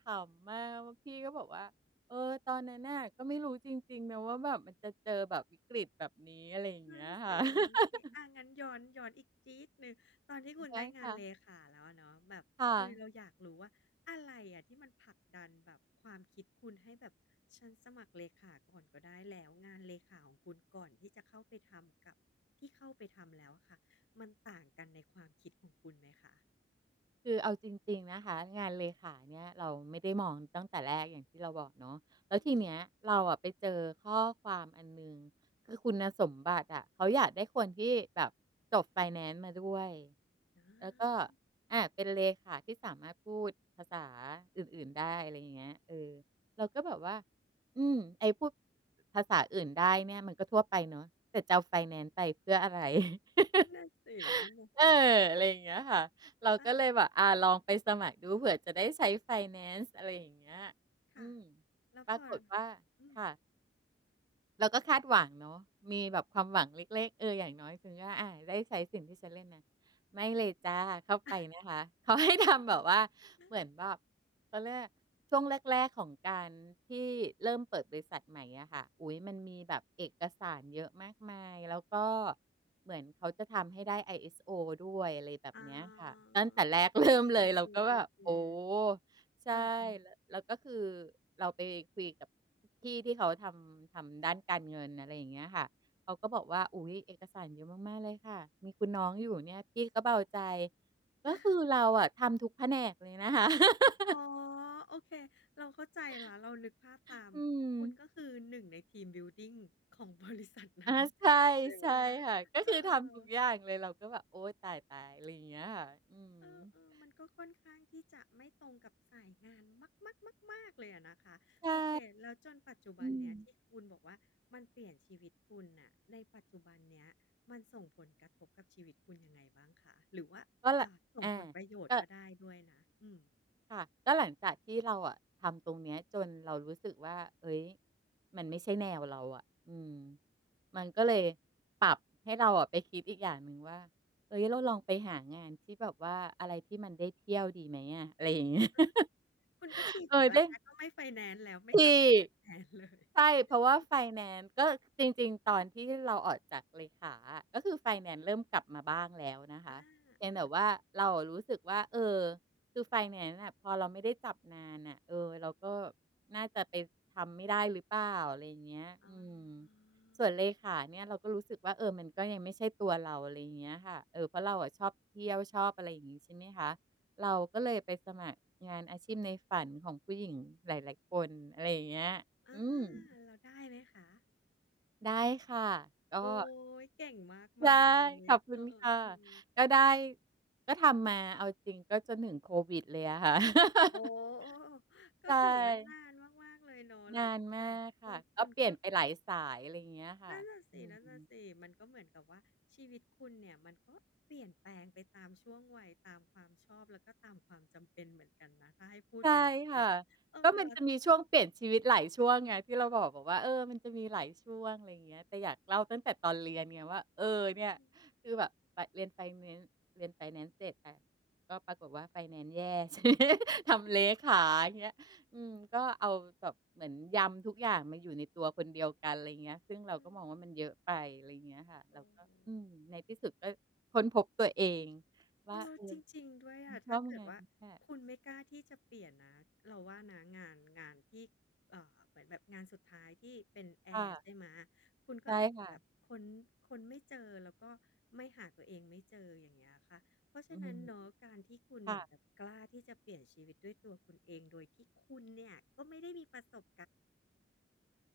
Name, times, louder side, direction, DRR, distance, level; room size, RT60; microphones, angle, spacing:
voice 1, 0.1-1.7 2.1-5.4 5.7-7.9 10.7-11.2 12.6-12.9 27.3-32.0 32.3-35.3 35.7-38.3 38.7-40.1 40.8-41.3 41.7-43.5 43.9-46.2 46.6-47.2 47.8-48.5 49.1-51.1 51.3-53.6 54.2-54.5 54.8-60.7 61.2-61.5 62.1-62.7 63.2-63.3 64.6-69.6 70.1-74.0 74.5-74.9 75.3-82.3 82.9-85.4 85.6-89.0 89.5-90.0 90.3-91.1 91.4-92.1 92.8-95.7 96.1-97.0 97.3-100.7 101.2-104.1 107.3-107.9 110.9-116.7 121.6-122.0 123.0-123.4 130.6-130.9 131.2-131.4 131.9-132.0 133.7-135.1 135.4-137.7 138.3-139.4 139.7-140.2 140.7-141.3 141.8-142.0 142.3-143.9 144.3-149.1 149.7-150.5 151.7-152.3 153.2-159.8 160.2-162.4 162.8-165.9 166.3-166.9 167.2-169.7 170.2-176.8 177.2-178.3 178.6-182.2 182.5-183.0 185.0-185.9 186.1-186.4 187.6-190.1 190.7-194.0 195.3-195.8 197.1-200.3 209.2-210.0 210.4-218.5 218.8-219.7 220.0-220.9 221.5-232.0 232.5-233.5 233.9-235.0 235.5-235.9 236.9-237.2 243.9-244.2 245.3-245.7 250.6-250.8 251.9-252.0, right 4 dB, 20° right, 0.3 m, -33 dB
voice 2, 6.9-12.4 12.8-13.7 14.1-15.8 16.0-17.1 17.5-22.1 22.6-25.3 25.6-26.4 32.3-32.6 40.6-41.3 53.5-55.0 56.6-56.8 61.1-61.4 61.9-62.5 63.0-63.2 71.3-71.4 73.4-73.5 85.5-86.8 87.6-88.6 89.5-90.0 101.3-101.5 104.1-107.4 107.8-111.1 111.6-112.2 112.6-113.3 116.4-123.3 123.7-124.2 124.5-127.1 127.5-128.3 128.6-130.5 130.8-133.3 148.7-148.9 149.6-150.4 150.7-151.7 152.5-153.1 153.7-153.9 159.7-160.5 169.0-170.2 182.5-184.2 186.2-189.4 193.9-197.3 197.6-197.8 198.1-198.8 200.3-202.4 202.8-204.0 204.3-209.9 210.3-210.8 217.2-217.9 229.9-230.6 231.9-232.7 235.5-237.4 237.8-241.3 241.7-245.5 246.1-247.8 248.1-250.0 250.3-252.1 252.4-254.7 255.0-256.9, left 3 dB, 85° left, 1.1 m, -51 dB
open air
head